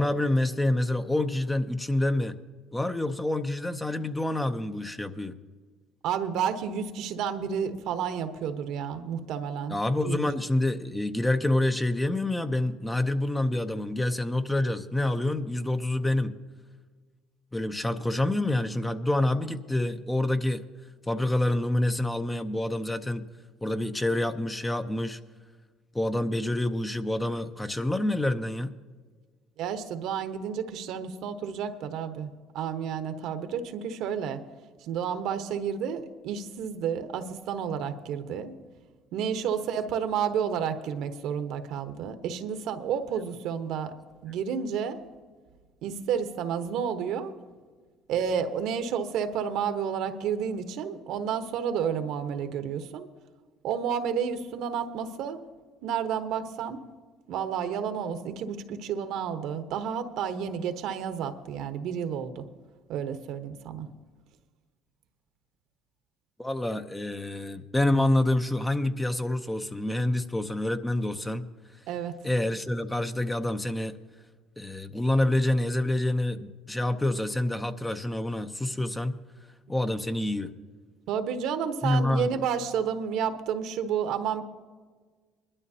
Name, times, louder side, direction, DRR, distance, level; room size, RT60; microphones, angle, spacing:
voice 1, 0.0-2.4 2.7-5.4 9.7-16.4 17.5-20.6 21.1-23.2 23.6-25.2 25.9-28.7 66.4-71.5 72.2-74.0 74.6-79.2 79.7-80.5 81.8-82.3, left 1 dB, 10° left, 9 dB, 0.7 m, -27 dB
voice 2, 6.0-9.8 10.0-10.2 29.6-34.4 34.8-38.5 39.1-43.9 44.2-45.0 45.8-47.3 48.1-53.1 53.6-55.4 55.8-56.8 57.3-62.5 62.9-63.9 71.9-72.1 81.1-84.4, right 7 dB, 70° right, 8 dB, 1.1 m, -31 dB
21.0 x 12.5 x 2.8 m, 1.5 s
cardioid pair, 100°, 0 cm